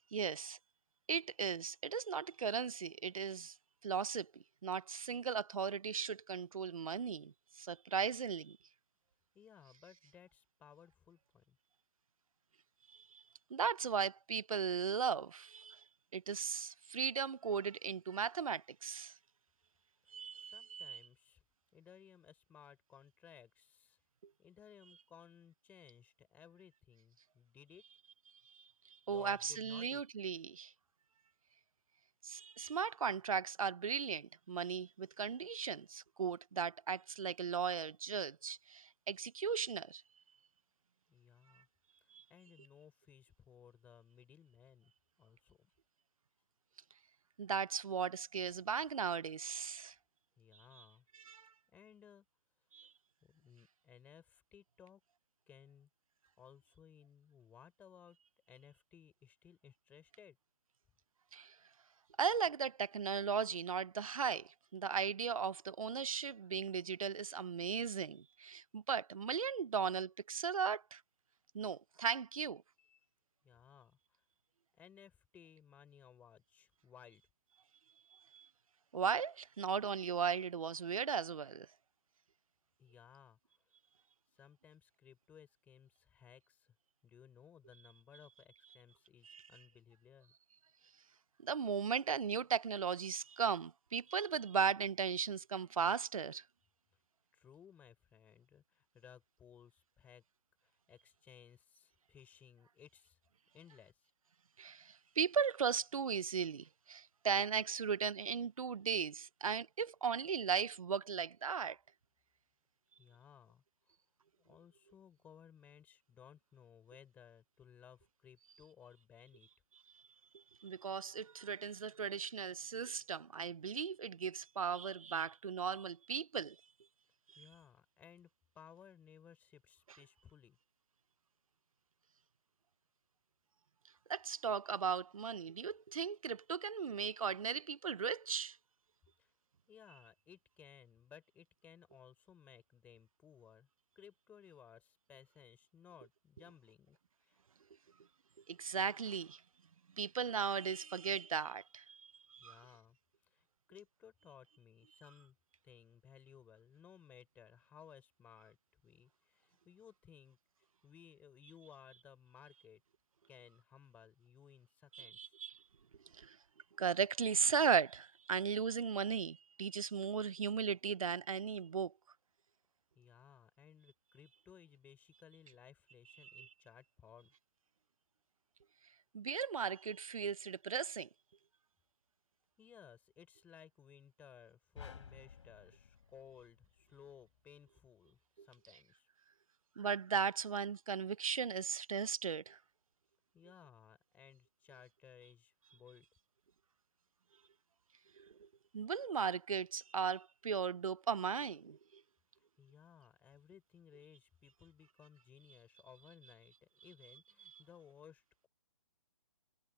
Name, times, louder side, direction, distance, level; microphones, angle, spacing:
voice 1, 0.1-0.6 1.1-3.5 3.8-4.3 4.6-8.6 12.9-13.2 13.5-15.8 16.1-19.1 20.1-21.0 28.5-28.6 29.1-30.7 32.2-40.0 42.1-42.2 47.4-49.9 51.2-51.5 52.7-52.9 61.3-61.6 62.2-71.0 71.5-72.6 78.1-78.5 78.9-81.7 89.2-89.4 91.4-96.4 104.6-111.8 120.3-126.6 127.3-127.4 134.1-138.6 148.5-149.4 150.0-152.5 164.9-165.5 166.1-166.4 166.8-171.9 176.2-176.5 179.1-181.1 189.8-192.6 198.2-198.5 198.7-202.0, right 6 dB, 80° right, 1.0 m, -37 dB
voice 2, 9.3-11.6 20.3-21.4 21.7-24.0 24.4-27.8 29.1-30.0 41.1-41.7 42.0-44.9 45.2-45.7 50.4-51.0 51.7-52.2 52.8-52.9 53.2-55.0 55.5-55.9 56.4-58.2 58.5-60.4 72.8-73.0 73.4-74.2 74.7-77.2 82.8-83.6 84.3-86.7 87.0-90.3 97.3-100.2 100.6-103.2 103.5-104.1 113.0-113.9 114.4-119.5 127.3-128.3 128.5-130.6 139.2-139.3 139.7-143.7 143.9-147.4 152.4-153.0 153.2-155.4 155.6-160.4 160.8-162.8 163.3-165.4 172.9-177.3 182.6-189.1 193.3-196.1 202.6-208.5, left 8 dB, 10° left, 5.1 m, -60 dB
sound 1, 184.8-187.2, left 7 dB, 60° left, 4.1 m, -54 dB
hypercardioid pair, 165°, 17 cm